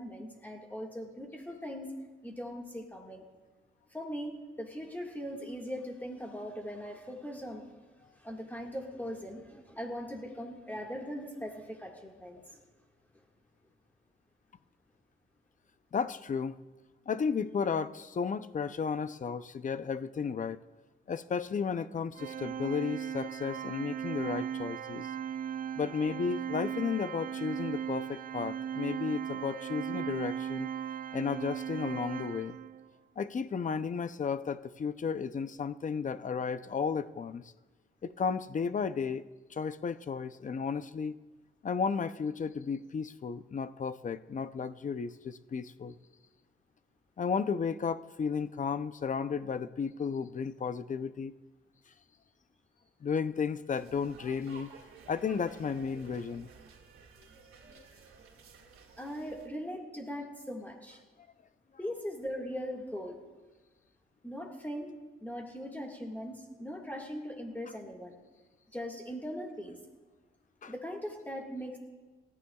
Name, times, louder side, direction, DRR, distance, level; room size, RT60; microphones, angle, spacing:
voice 1, 0.0-1.9 2.2-3.2 3.9-7.6 8.2-12.6 59.0-61.0 61.8-63.2 64.2-65.0 65.2-68.1 68.7-69.8 70.7-71.8, equal, 10° left, -1 dB, 1.7 m, -40 dB
voice 2, 15.9-16.5 17.1-20.6 21.1-25.1 25.7-30.7 31.1-32.6 33.2-37.5 38.0-39.2 39.5-41.2 41.6-46.0 47.2-51.3 53.0-54.7 55.1-56.5 70.6-70.7, left 6 dB, 35° left, 12 dB, 0.6 m, -33 dB
Organ, 22.2-32.9, right 9 dB, 40° right, 0.4 m, -37 dB
sound 1, 53.7-59.5, right 5 dB, 85° right, 2.2 m, -53 dB
29.5 x 14.5 x 2.4 m, 1.3 s
wide cardioid pair, 130°, 21 cm